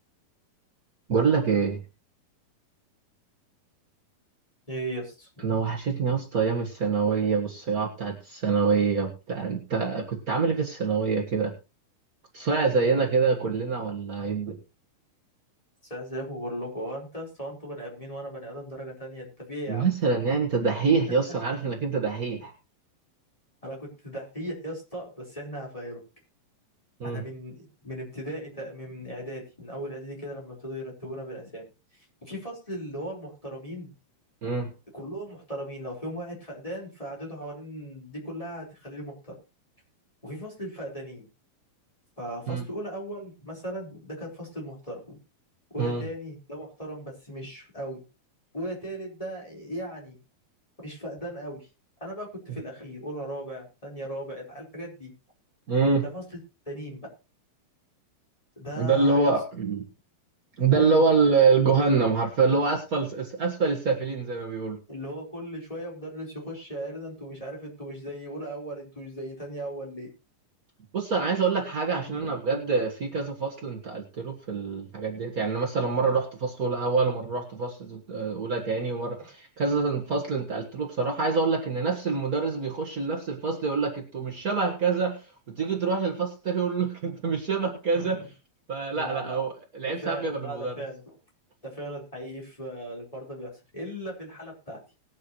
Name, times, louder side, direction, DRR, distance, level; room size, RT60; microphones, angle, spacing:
voice 1, 1.1-1.8 5.4-11.5 12.3-14.6 19.7-22.5 27.0-27.2 34.4-34.7 42.5-42.6 45.8-46.0 52.5-52.6 55.7-56.1 58.8-59.9 60.6-64.8 70.9-88.2 88.7-90.7, right 4 dB, 70° right, 0 dB, 0.8 m, -26 dB
voice 2, 4.7-5.6 15.9-19.9 23.6-26.0 27.0-31.7 31.9-33.9 34.9-39.3 40.2-41.3 42.2-45.2 45.7-48.0 48.5-50.2 50.8-51.7 52.0-55.1 56.0-56.4 56.7-57.1 58.6-59.4 60.7-61.0 64.9-70.1 72.1-72.4 87.9-88.3 88.9-89.4 89.8-91.0 91.6-94.8, equal, 10° left, -2 dB, 4.1 m, -37 dB
20.0 x 8.7 x 3.1 m, 0.30 s
omnidirectional pair, 4.2 m